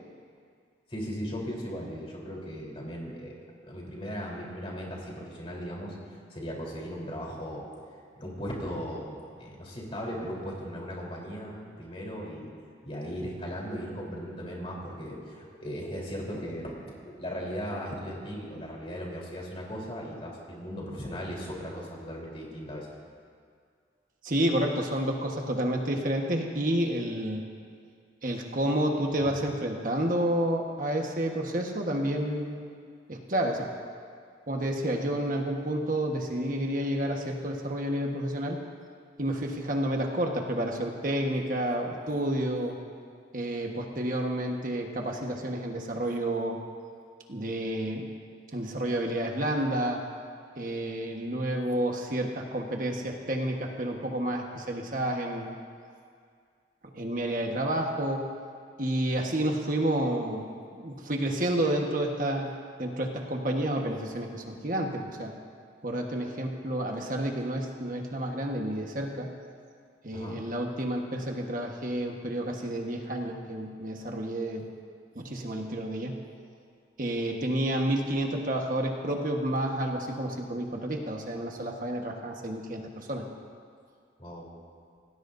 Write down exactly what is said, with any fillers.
Sí, sí, sí, yo pienso igual. eh, Yo creo que también eh, mi primera, mi primera meta así profesional, digamos, sería conseguir un trabajo, un puesto, eh, no sé si estable, pero un puesto en alguna compañía primero y, y ahí ir escalando y ir comprendiendo también más, porque eh, es cierto que la realidad estudiantil o la realidad de la universidad es una cosa y las- el mundo profesional es otra cosa totalmente distinta a veces. Sí, correcto, son dos cosas totalmente diferentes y el, el cómo tú te vas enfrentando a ese proceso también es clave. O sea, como te decía, yo en algún punto decidí que quería llegar a cierto desarrollo a nivel profesional y me fui fijando metas cortas, preparación técnica, estudio, eh, posteriormente capacitaciones en desarrollo de, en desarrollo de habilidades blandas, eh, luego ciertas competencias técnicas, pero un poco más especializadas en, en mi área de trabajo, y así nos fuimos, fui creciendo dentro de esta, dentro de estas compañías, organizaciones que son gigantes. O sea, por darte un ejemplo, a pesar de que no es, no es la más grande ni de cerca, eh, en Ajá. la última empresa que trabajé un periodo casi de diez años, que me desarrollé muchísimo al interior de ella, eh, tenía mil quinientos trabajadores propios más algo así como cinco mil contratistas. O sea, en una sola faena trabajaban seis mil quinientas personas. Wow.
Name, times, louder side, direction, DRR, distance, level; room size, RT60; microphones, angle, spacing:
voice 1, 0.9-3.4 3.6-6.0 6.3-7.7 8.2-12.5 12.8-22.9 29.2-29.3 70.1-70.4 84.2-84.5, equal, 30° left, -3 dB, 3.7 m, -37 dB
voice 2, 24.2-27.4 28.2-32.6 33.1-33.7 34.5-38.6 39.2-42.8 43.3-46.6 47.3-48.1 48.5-50.0 50.6-55.5 56.9-58.2 58.8-60.5 60.7-62.5 62.8-65.3 65.8-69.3 70.0-74.7 75.1-76.2 77.0-83.3, right 1 dB, 45° right, 1 dB, 1.4 m, -30 dB
27.0 x 18.5 x 2.7 m, 2.2 s
head